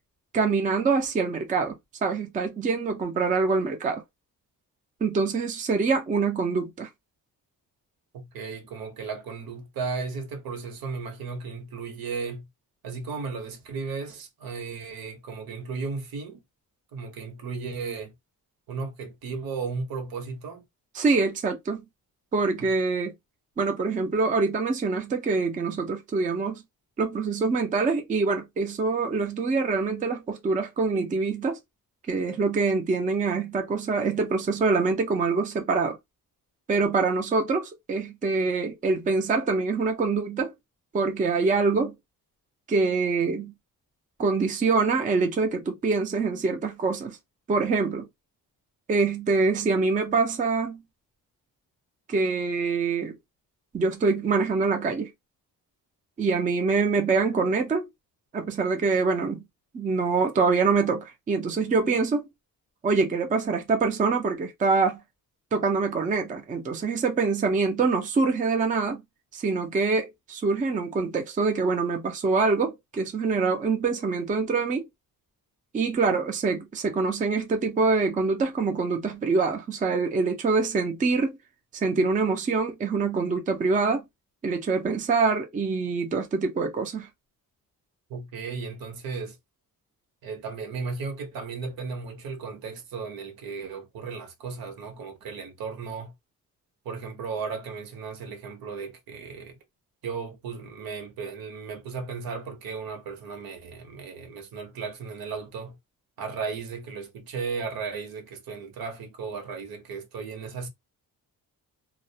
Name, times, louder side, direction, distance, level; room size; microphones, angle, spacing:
voice 1, 0.3-4.0 5.0-6.9 21.0-21.8 22.3-23.1 23.6-26.6 27.0-31.6 32.1-36.0 36.7-40.5 40.9-41.9 42.7-43.5 44.2-47.2 47.5-48.1 48.9-50.8 52.1-53.1 53.7-55.1 56.2-57.9 58.3-59.4 59.7-62.3 62.8-65.0 65.5-69.0 69.3-74.9 75.7-81.4 81.7-84.0 84.4-87.1, right 4 dB, 20° right, 0.4 m, -25 dB
voice 2, 8.1-12.5 12.8-16.4 16.9-18.1 18.7-20.6 22.6-22.7 88.1-89.4 90.2-96.1 96.8-99.6 100.0-105.8 106.2-110.7, right 5 dB, 75° right, 0.8 m, -35 dB
2.3 x 2.1 x 2.6 m
wide cardioid pair, 160°, 36 cm